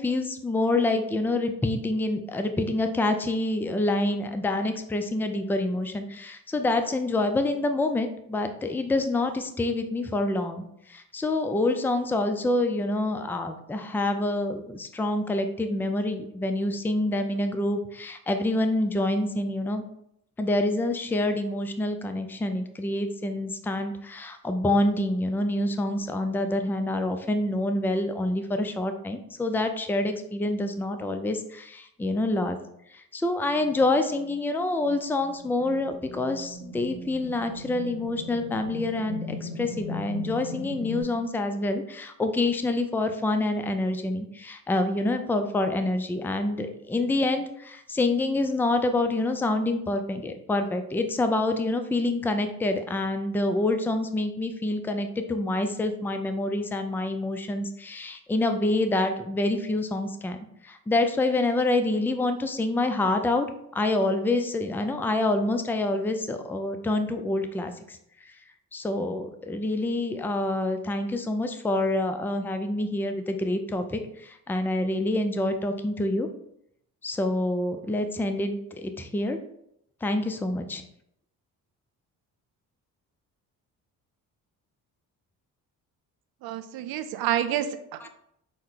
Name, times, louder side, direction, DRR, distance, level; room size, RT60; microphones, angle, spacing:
voice 1, 0.0-19.8 20.4-32.6 32.9-60.4 60.6-63.5 63.7-68.0 68.3-68.4 68.7-76.3 77.0-79.4 80.0-80.8, left 2 dB, 5° left, 7 dB, 0.4 m, -27 dB
sound 1, 35.1-41.0, left 2 dB, 55° left, 1.7 m, -38 dB
voice 2, 86.4-88.1, right 11 dB, 85° right, 10 dB, 0.5 m, -29 dB
6.3 x 2.2 x 3.8 m, 0.74 s
cardioid pair, 85°, 36 cm